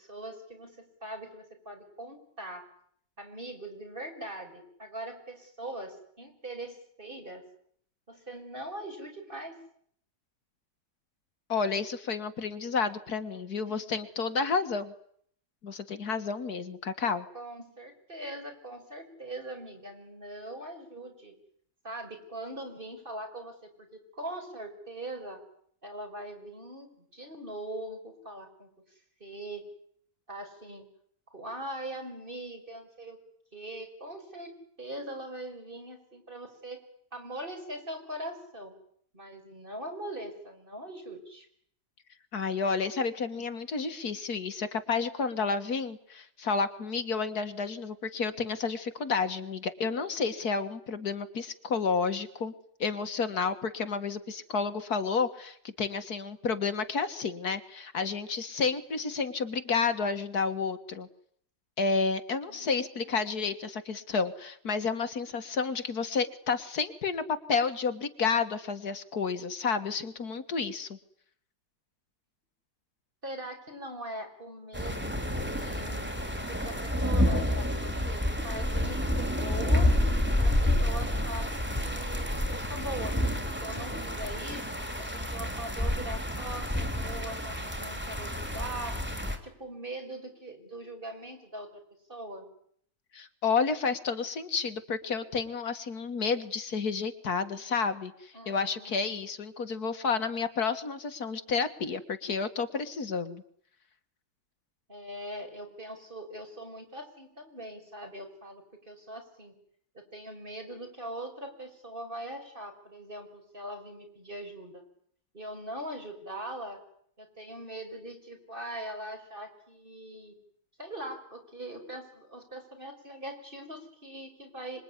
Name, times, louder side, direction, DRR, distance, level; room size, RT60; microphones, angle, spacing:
voice 1, 0.0-2.6 3.2-7.4 8.1-9.6 13.3-13.8 17.3-21.4 21.8-25.4 25.8-29.6 30.3-30.8 31.3-33.2 33.5-36.8 37.1-38.7 39.1-41.5 62.5-63.2 73.2-76.2 76.4-79.9 80.4-89.0 89.4-91.8 92.1-92.5 98.3-99.3 104.9-109.6 109.9-114.8 115.3-116.8 117.2-120.4 120.8-124.8, right 1 dB, 30° right, 4 dB, 5.7 m, -41 dB
voice 2, 11.5-14.9 15.6-17.3 42.3-52.5 52.8-61.1 61.8-71.0 93.1-103.4, left 5 dB, 70° left, 10 dB, 2.1 m, -31 dB
sound 1, 74.7-89.4, left 1 dB, 5° right, 3.6 m, -29 dB
26.0 x 22.5 x 9.9 m, 0.66 s
omnidirectional pair, 1.7 m